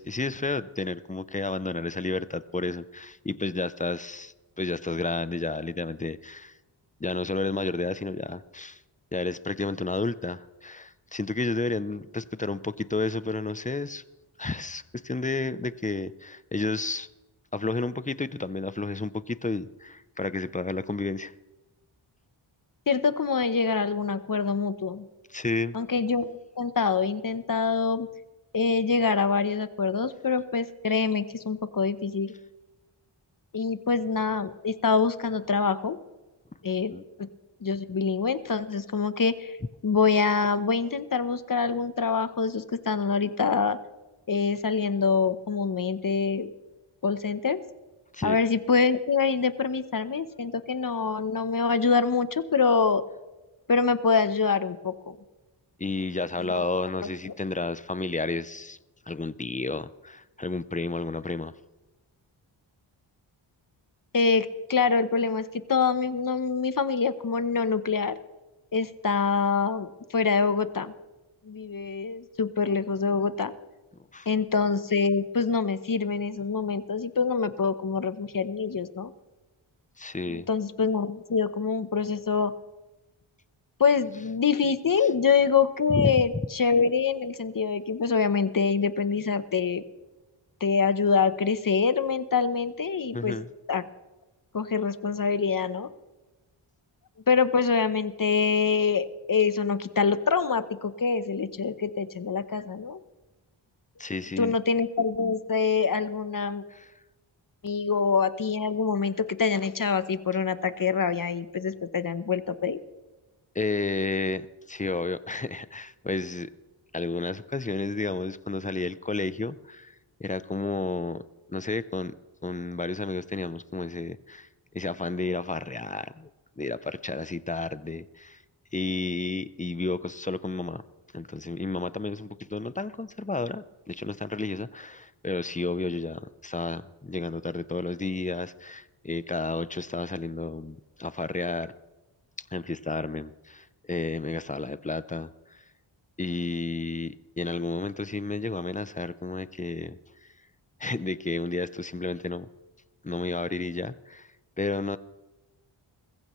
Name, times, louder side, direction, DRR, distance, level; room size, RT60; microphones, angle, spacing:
voice 1, 0.0-6.6 7.0-8.8 9.1-14.0 14.4-17.1 17.5-21.3 25.3-25.8 36.9-37.0 48.1-48.4 55.8-58.8 59.1-61.5 74.1-74.3 80.0-80.5 85.9-86.4 93.1-93.5 104.0-104.5 106.7-106.9 113.5-116.5 116.9-119.9 120.2-121.2 121.5-122.1 122.4-124.5 124.7-126.3 126.6-128.4 128.7-130.8 131.1-141.7 142.5-145.6 146.2-150.0 150.8-152.5 153.0-154.3 154.6-155.0, left 3 dB, 15° left, 15 dB, 0.6 m, -31 dB
voice 2, 22.9-25.0 25.7-28.1 28.5-32.3 33.5-36.0 36.6-36.9 37.2-37.3 37.6-39.6 39.8-43.8 44.3-46.5 47.0-47.6 48.2-53.0 53.7-55.2 56.4-56.6 57.0-57.1 64.1-68.2 68.7-70.9 71.5-73.5 74.3-79.1 80.3-82.5 83.8-89.8 90.6-93.3 93.7-93.8 94.5-95.9 97.3-103.0 104.4-106.6 107.6-112.8, left 5 dB, 40° left, 13 dB, 1.0 m, -25 dB
20.5 x 15.0 x 3.2 m, 1.1 s
cardioid pair, 55°, 49 cm